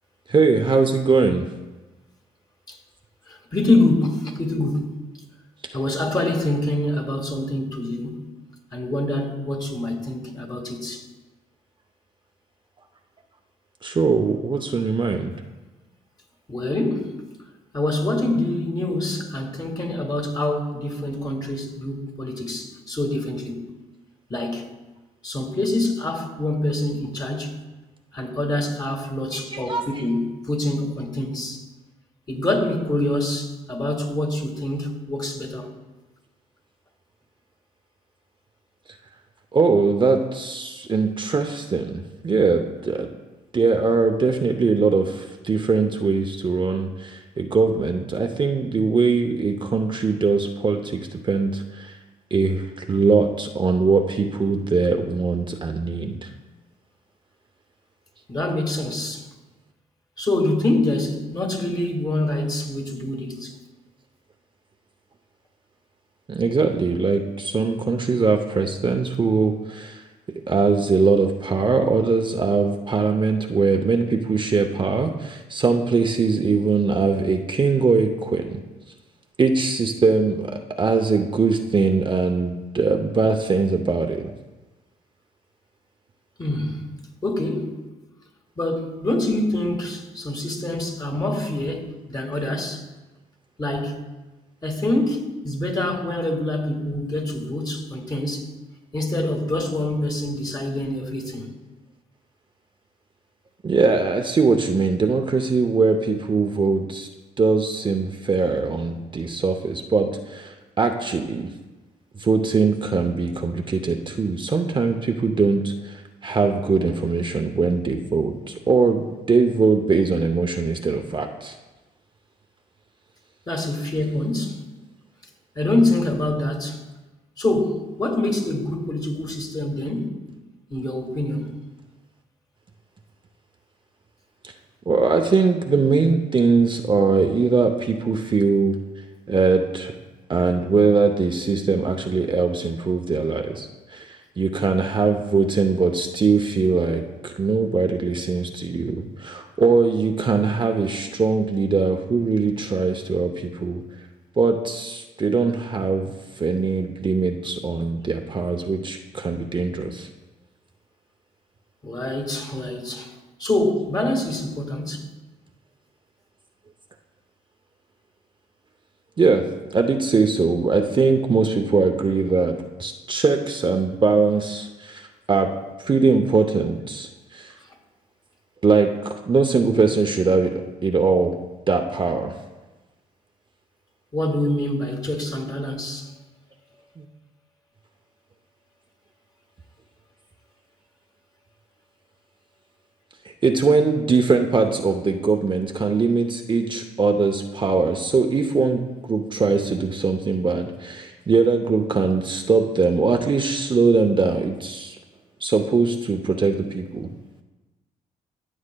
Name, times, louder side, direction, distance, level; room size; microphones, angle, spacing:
voice 1, 0.3-1.4 13.8-15.3 29.3-29.8 39.5-43.1 43.5-52.0 52.3-56.3 66.3-70.0 70.5-78.6 79.4-84.3 103.6-107.1 107.4-111.5 112.2-121.6 134.4-134.5 134.9-138.8 139.3-140.0 140.3-153.8 154.4-160.1 169.2-169.4 169.7-175.5 175.8-177.5 178.6-181.4 181.7-182.3 187.0-187.1 193.2-205.0 205.4-207.1, right 4 dB, 30° right, 0.6 m, -21 dB
voice 2, 3.3-4.9 5.7-8.3 8.7-11.0 16.5-17.1 17.7-23.6 24.3-24.7 25.2-27.5 28.1-31.6 32.3-35.7 58.3-59.3 60.2-63.6 86.4-86.9 87.2-87.8 88.6-92.9 93.6-94.0 94.6-98.5 98.9-101.5 123.5-124.6 125.5-126.8 127.4-130.2 130.7-131.5 161.8-163.1 163.4-165.1 184.1-186.1, left 1 dB, 25° left, 1.7 m, -25 dB
15.0 x 7.3 x 2.2 m
cardioid pair, 80°, 16 cm